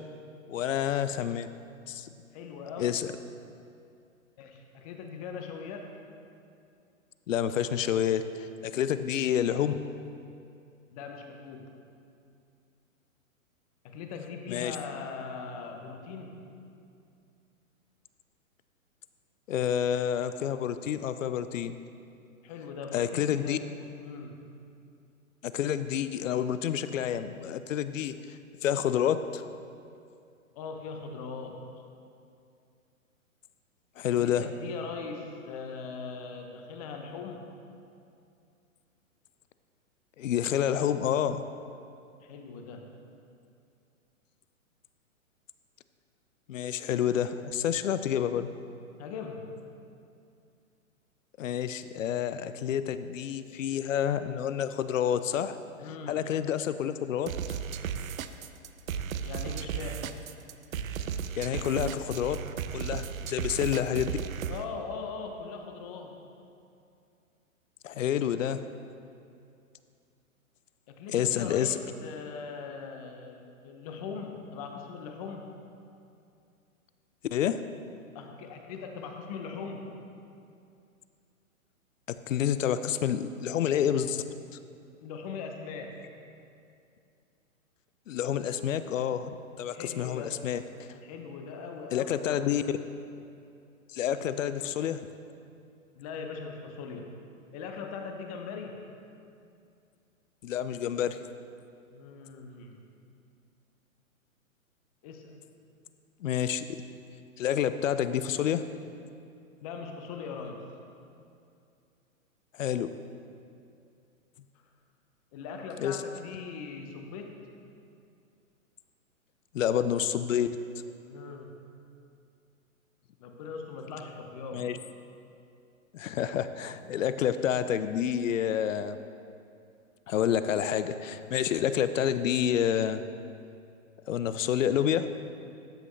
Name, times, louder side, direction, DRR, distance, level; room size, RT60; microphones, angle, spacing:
voice 1, 0.5-1.5 1.9-2.1 2.8-3.1 7.3-9.7 14.5-14.8 19.5-21.8 22.9-23.6 25.4-28.1 28.6-29.4 34.0-34.5 40.2-41.4 46.5-48.5 51.4-55.6 56.1-57.3 61.4-62.4 62.7-64.2 67.8-68.6 71.1-71.8 77.3-77.6 82.1-84.2 88.1-90.6 91.9-92.6 93.9-95.1 100.4-101.2 106.2-106.7 107.4-108.7 112.5-112.9 115.8-116.0 119.5-120.5 124.5-124.8 125.9-129.0 130.1-133.0 134.1-135.1, left 9 dB, 65° left, 12 dB, 0.6 m, -28 dB
voice 2, 2.3-2.9 4.4-5.9 10.9-11.7 13.8-16.5 22.4-24.5 30.6-31.7 34.2-37.5 42.2-42.9 49.0-49.5 55.8-56.3 59.2-60.2 64.5-66.2 70.9-75.5 78.1-79.9 85.0-86.0 89.7-90.5 91.0-92.5 94.0-94.5 96.0-97.2 97.5-98.9 101.9-102.8 105.0-105.4 109.6-110.7 115.3-117.3 121.0-121.6 123.2-124.8, left 5 dB, 25° left, 4 dB, 0.7 m, -40 dB
sound 1, 57.3-64.6, right 8 dB, 75° right, 0.5 m, -34 dB
13.0 x 6.1 x 3.2 m, 2.5 s
hypercardioid pair, 130°, 42 cm